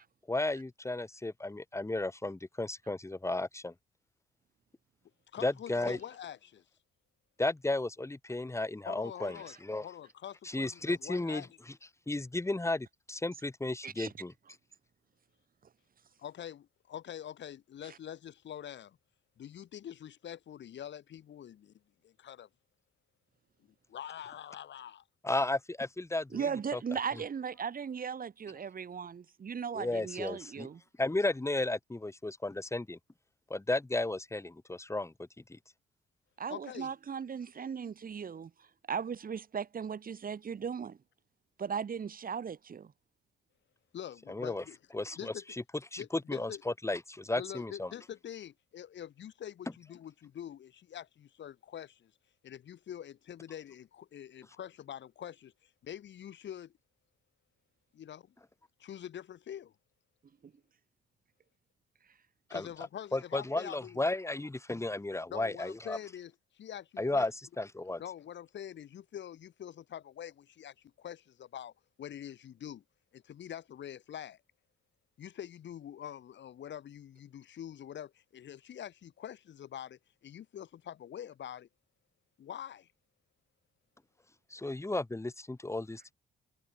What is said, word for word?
Why are you trying to save Ami- Amira from the consequences of her action? That Consequences guy, of what actions? that guy was only paying her in her Hold own on, hold coins. on, You know, hold on. she is Consequences of what treating me. actions? He, he's giving her the same treatment she gave me. Okay, okay, okay. Let's let's just slow down. Do you think it's respectful to yell at people and, and, and kind of rah rah rah rah rah? Uh, I feel I feel that the way Yeah, you talk didn't at I me. didn't like I didn't yell at you, everyone. You know I didn't Yes, yell at yes. He, you. Amira did not yell at me, but she was condescending. But that guy was yelling. It was wrong what he did. I was Okay, not condescending to you. I was respecting what you said you're doing, but I didn't shout at you. look, Amira but was was, this the was she put she this, put me this on the spotlight. She was but asking look, me this, some. this the thing. If, if you say what you do, what you do, and she asks you certain questions, and if you feel intimidated and, and, and pressured by them questions, maybe you should, you know, choose a different field. Because Um, if a person, but if I but say one I love, was, why are you defending Amira? no, Why what are I'm you her, saying is she asks you are you her questions. assistant or what? No, what I'm saying is you feel you feel some type of way when she asks you questions about what it is you do, and to me that's a red flag. You say you do um, um whatever you you do shoes or whatever, and if she asks you questions about it and you feel some type of way about it, why? So you have been listening to all this.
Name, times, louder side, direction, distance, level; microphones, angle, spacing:
voice 1, 0.3-3.7 5.4-6.0 7.4-9.9 10.4-11.7 12.1-14.3 25.2-26.8 29.7-30.7 31.0-33.0 33.5-35.6 44.3-44.6 44.9-45.3 45.9-47.9 62.5-62.7 63.1-66.0 67.0-67.3 67.6-68.0 84.5-86.1, left 2 dB, 15° left, 4.1 m, -34 dB
voice 2, 5.3-6.6 8.9-11.5 16.2-19.0 19.4-21.7 22.0-22.5 23.9-25.0 36.5-36.9 43.9-44.8 45.2-45.4 46.0-46.6 47.4-52.1 52.4-56.7 57.9-58.3 58.8-59.7 62.5-64.0 65.3-67.3 68.0-71.7 72.0-72.8 73.1-74.4 75.2-81.7 82.4-82.9, left 10 dB, 65° left, 5.7 m, -45 dB
voice 3, 26.3-30.8 36.4-41.0 41.6-42.9 60.4-60.5, right 7 dB, 45° right, 4.4 m, -37 dB
cardioid pair, 90°, 20 cm